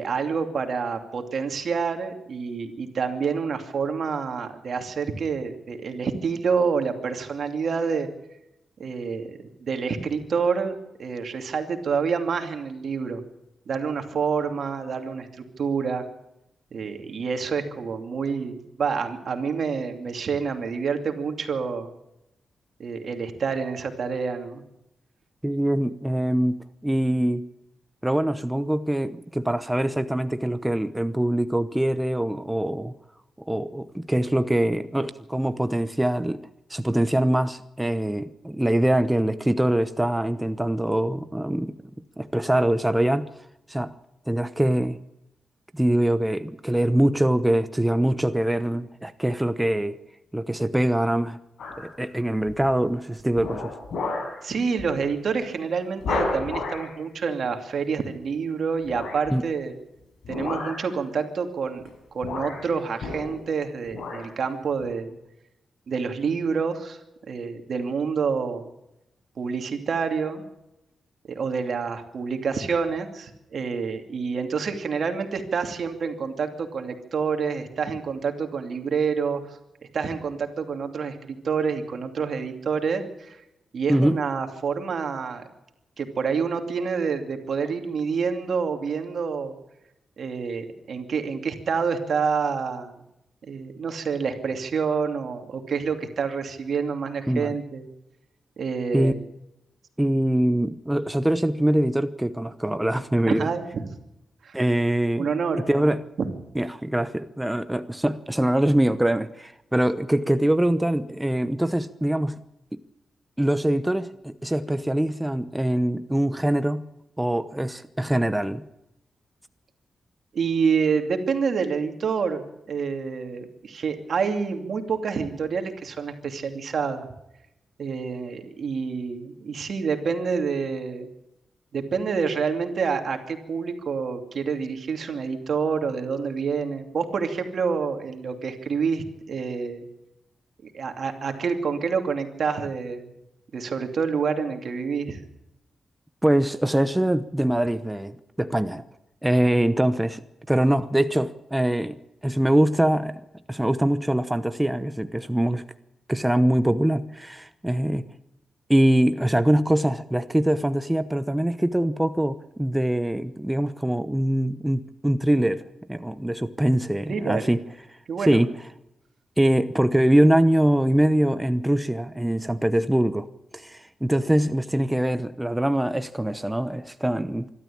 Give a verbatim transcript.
algo para potenciar y, y también una forma de hacer que el estilo o la personalidad de, eh, del escritor eh, resalte todavía más en el libro, darle una forma, darle una estructura. Eh, y eso es como muy... Va, a, a mí me, me llena, me divierte mucho eh, el estar en esa tarea, ¿no? Sí, bien. Eh, y, pero bueno, supongo que, que para saber exactamente qué es lo que el, el público quiere o, o, o qué es lo que... cómo potenciar, se potenciar más eh, la idea que el escritor está intentando um, expresar o desarrollar. O sea, tendrás que... digo yo, que, que leer mucho, que estudiar mucho, que ver qué es lo que, lo que se pega ahora en el mercado, no sé, ese tipo de cosas. Sí, los editores generalmente también estamos mucho en las ferias del libro y aparte mm. tenemos mucho contacto con, con otros agentes de, del campo de, de los libros, eh, del mundo publicitario eh, o de las publicaciones. Eh, y entonces generalmente estás siempre en contacto con lectores, estás en contacto con libreros, estás en contacto con otros escritores y con otros editores, y es uh-huh. una forma que por ahí uno tiene de, de poder ir midiendo o viendo eh, en, qué, en qué estado está, eh, no sé, la expresión o, o qué es lo que está recibiendo más la gente. Eh, sí. Y, o sea, tú eres el primer editor que conozco, la verdad. eh, Un honor. Te iba a... yeah, gracias. Ese honor es mío, créeme. Pero que, que te iba a preguntar, eh, entonces, digamos, ¿los editores se especializan en un género o es general? Y eh, depende del editor. Eh, hay muy pocas editoriales que son especializadas. Eh, y, y sí, depende de, depende de realmente a, a qué público quiere dirigirse un editor o de dónde viene. Vos, por ejemplo, en lo que escribís, eh, a, a qué, ¿con qué lo conectás de, de sobre todo el lugar en el que vivís? Pues, o sea, eso es de Madrid, de, de España. Eh, entonces, pero no, de hecho, eh, eso me gusta, eso me gusta mucho la fantasía, que, que supongo que será muy popular. Eh, y, o sea, algunas cosas la he escrito de fantasía, pero también he escrito un poco de, digamos, como un, un, un thriller, eh, de suspense, ¿Thriller? así. Qué bueno. Sí, eh, porque viví un año y medio en Rusia, en San Petersburgo. Entonces, pues tiene que ver, la trama es con eso, ¿no? Es con,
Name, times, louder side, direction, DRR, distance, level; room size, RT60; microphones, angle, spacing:
voice 1, 0.0-8.1 8.8-13.2 13.7-16.0 16.7-21.9 22.8-24.6 54.4-59.7 60.3-61.8 62.1-65.1 65.9-67.0 67.3-68.7 69.4-70.5 71.3-79.6 79.9-83.4 83.7-85.5 86.0-89.5 90.2-93.0 93.4-97.9 98.6-99.2 103.3-103.8 104.4-104.6 105.2-105.9 106.2-106.3 120.3-127.1 127.8-131.1 131.7-139.8 140.6-143.1 143.5-145.2 167.1-167.4 168.1-168.4, right 5 dB, 65° right, 5 dB, 2.7 m, -28 dB
voice 2, 25.4-27.4 28.0-32.9 33.5-36.4 36.7-41.8 42.2-43.3 43.7-43.9 44.3-45.0 45.7-50.0 50.3-51.4 51.8-53.7 59.3-59.4 83.9-84.2 97.3-97.5 98.9-99.1 100.0-103.5 104.5-106.0 106.5-112.4 112.7-112.8 113.4-116.9 117.2-118.7 146.2-148.8 149.2-152.0 152.2-155.6 156.1-158.1 158.7-167.6 168.2-168.5 169.4-173.3 173.5-177.5, right 1 dB, 10° right, 11 dB, 0.9 m, -23 dB
sound 1, 51.6-51.9 52.5-52.8 53.3-54.4 54.8-55.0 55.3-55.4 56.0-56.9 58.8-59.3 60.2-60.9 61.8-61.9 62.2-63.6 63.9-64.3 64.8-64.9, left 3 dB, 75° left, 6.5 m, -32 dB
24.5 x 12.5 x 8.7 m, 0.88 s
cardioid pair, 65°, 0 cm